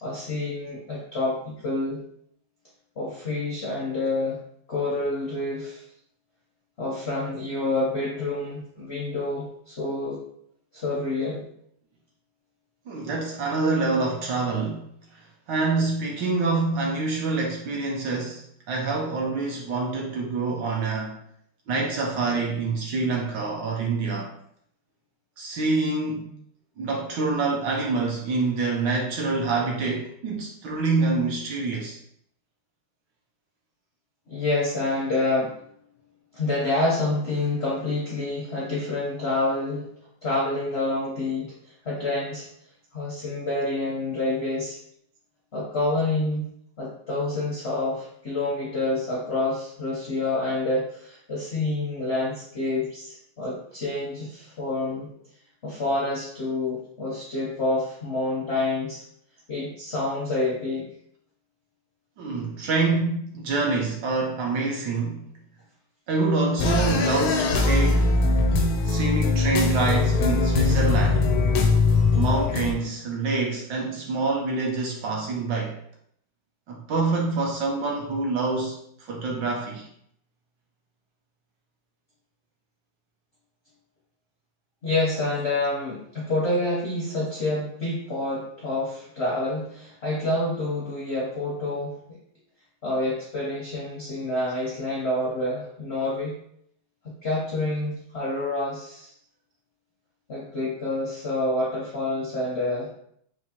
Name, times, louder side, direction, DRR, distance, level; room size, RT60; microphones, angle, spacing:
voice 1, 0.0-2.0 3.0-4.4 4.7-5.8 6.8-10.2 10.7-11.4 34.3-35.6 36.3-39.9 40.2-42.5 42.9-44.8 45.5-46.4 46.8-55.1 55.6-59.0 59.5-60.9 84.8-92.0 92.8-96.4 97.0-99.1 100.3-102.9, left 2 dB, 65° left, -6 dB, 0.6 m, -28 dB
voice 2, 12.9-14.8 15.1-15.2 15.5-21.2 21.7-24.3 25.4-26.3 26.8-32.0 62.2-65.2 66.1-68.1 68.9-71.2 72.1-75.8 76.7-79.9, right 3 dB, 75° right, 0 dB, 1.1 m, -26 dB
sound 1, 66.6-72.7, left 3 dB, 85° left, 1.4 m, -21 dB
4.5 x 2.4 x 2.8 m, 0.69 s
omnidirectional pair, 2.3 m